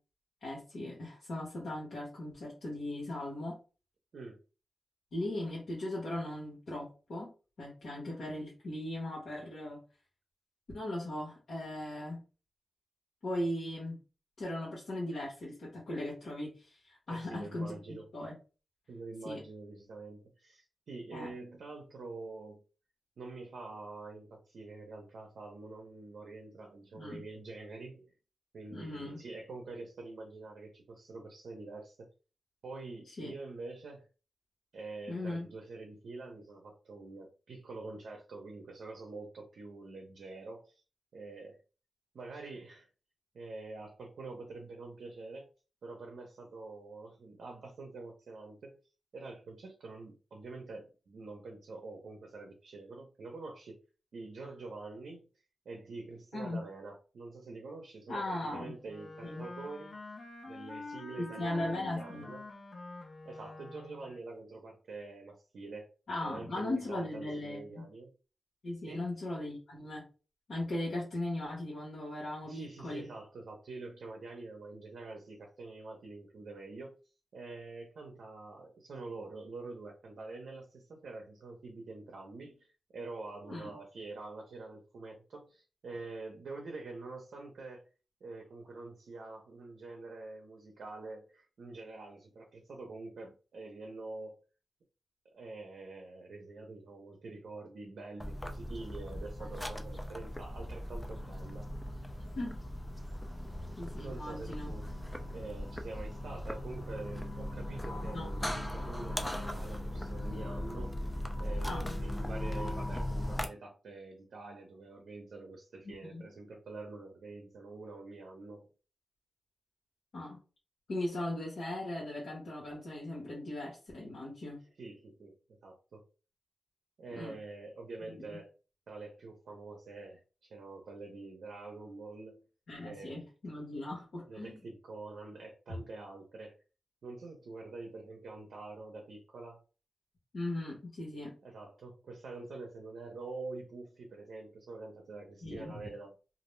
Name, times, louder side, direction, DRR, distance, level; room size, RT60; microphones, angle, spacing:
voice 1, 0.4-3.5 5.1-7.3 7.6-9.8 10.7-12.2 13.2-14.0 14.4-17.8 18.1-18.3 19.2-19.4 21.1-21.3 26.9-27.2 28.7-29.2 33.1-33.3 35.1-35.5 56.3-56.6 58.1-58.7 59.2-59.5 61.2-62.2 66.1-67.8 68.6-70.0 70.5-73.1 83.5-83.7 99.4-99.5 102.3-102.6 103.8-104.7 108.0-108.3 111.6-111.9 115.8-116.2 120.1-120.4 120.9-124.6 127.1-127.4 132.7-134.6 140.3-141.3 145.4-145.9, left 1 dB, 80° left, -5 dB, 0.9 m, -38 dB
voice 2, 17.1-18.1 18.9-22.6 23.2-28.1 28.5-32.1 32.6-34.1 34.7-40.8 41.1-41.6 42.1-42.9 43.3-45.5 45.8-48.8 49.1-53.8 54.1-55.3 55.7-60.0 60.5-62.4 63.2-65.9 66.2-68.1 68.9-69.1 72.4-77.0 77.3-87.8 88.2-94.4 95.3-101.7 104.0-104.9 105.3-111.1 111.4-118.7 124.8-126.0 127.0-128.5 128.9-132.4 132.8-133.2 134.3-136.6 137.0-139.6 141.4-146.2, right 3 dB, 80° right, 1 dB, 0.6 m, -46 dB
Wind instrument woodwind instrument, 58.9-64.2, left 2 dB, 55° left, 0.6 m, -47 dB
sound 1, 98.2-113.5, left 1 dB, 10° left, 0.4 m, -38 dB
2.4 x 2.0 x 3.1 m, 0.34 s
cardioid pair, 80°, 0 cm